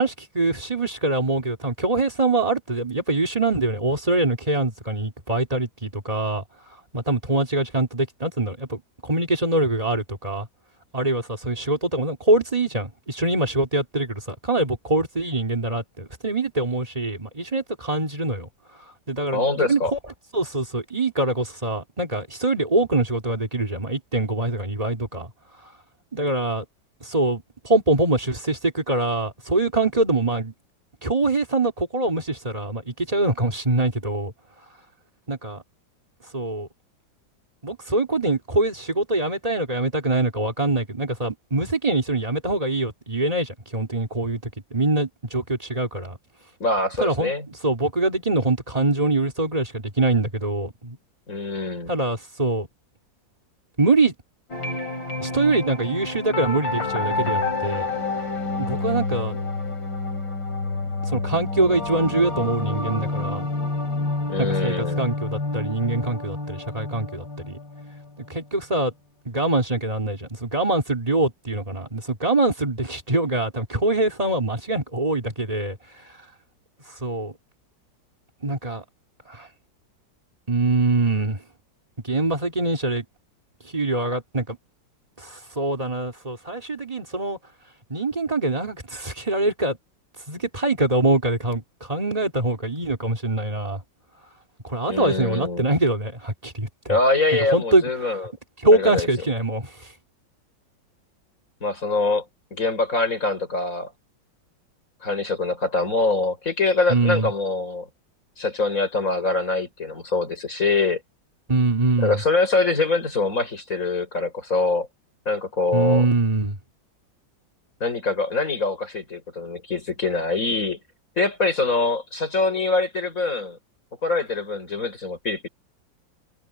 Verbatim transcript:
話聞く節々から思うけど、多分恭平さんはある程度やっぱ優秀なんだよね。オーストラリアのケアンズとかに行くバイタリティとか、まあ多分友達がちゃんとできて、なんつうんだろう、やっぱコミュニケーション能力があるとか、あるいはさ、そういう仕事とかもなんか効率いいじゃん。一緒に今仕事やってるけどさ、かなり僕効率いい人間だなって普通に見てて思うし、まあ、一緒にやって感じるのよ。で、だかあ、ら本当ですか？逆に効率、そうそうそう、いいからこそさ、なんか人より多くの仕事ができるじゃん。まあいってんごばいとかにばいとか。だから、そう、ポンポンポンポン出世していくから、そういう環境でもまあ、恭平さんの心を無視したら、まあ、いけちゃうのかもしんないけど、なんか、そう、僕そういうことにこういう仕事辞めたいのか辞めたくないのか分かんないけど、なんかさ、無責任に人に辞めた方がいいよって言えないじゃん。基本的にこういう時ってみんな状況違うから。まあ、そうただほん、ですね。そう、僕ができるの本当感情に寄り添うぐらいしかできないんだけど、うん。ただそう、無理、人よりなんか優秀だから無理できちゃうだけであって、僕はなんか、その環境が一番重要だと思う人間だから、うなんか生活ん。環境だったり、人間環境だったり、社会環境だったり、で結局さ、我慢しなきゃなんないじゃん。その我慢する量っていうのかな。で、その我慢するべき量が多分、恭平さんは間違いなく多いだけで、そう、なんか、うーん、現場責任者で給料上がっなんか、そうだな、そう、最終的にその人間関係長く続けられるか、続けたいかと思うかでかん考えた方がいいのかもしれないな。これアうドバイスにもなってん。ないけどね、はっきり言って。あ、いやいなんかやいや、本もう当十分、あ共感しかでれなんですよ。きないもん。まあ、その、現場管理官とか、管理職の方も、結局ななんかうん、もう、社長に頭上がらないっていうのもそうですし、うん、だからそれはそれで自分たちも麻痺してるからこそ、なんかうん、うこん、う、何かが、何がおかしいということに気づけない。で、やっぱりその、社長に言われてる分、怒られてる分、自分たちもピリピリ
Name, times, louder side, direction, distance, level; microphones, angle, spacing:
voice 1, 0.0-6.4 6.9-10.5 10.9-18.5 19.1-20.0 20.3-25.3 26.1-26.6 27.0-30.5 31.0-34.3 35.3-35.6 36.3-36.7 37.6-46.2 47.0-47.3 47.6-51.0 51.9-52.7 53.8-54.1 55.2-57.9 58.6-59.4 61.1-63.4 64.4-67.6 68.3-68.9 69.2-75.8 77.0-77.3 78.4-78.8 79.3-79.5 80.5-81.4 82.0-83.0 83.7-84.6 85.2-87.4 87.9-89.8 90.3-91.6 91.9-93.8 94.6-97.0 97.5-97.9 98.6-99.7 106.9-107.3 111.5-112.2 115.7-116.6, right 2 dB, 20° right, 2.8 m, -24 dB
voice 2, 19.3-19.9 46.6-47.5 51.3-51.9 64.3-65.0 94.9-95.7 96.9-98.3 98.7-99.1 101.6-102.2 102.5-103.9 105.0-107.9 108.4-111.0 112.0-114.9 115.3-116.0 117.8-120.8 121.2-123.6 124.0-125.5, left 3 dB, 45° left, 6.4 m, -24 dB
sound 1, 54.5-68.4, left 3 dB, 75° left, 4.3 m, -28 dB
omnidirectional pair, 2.0 m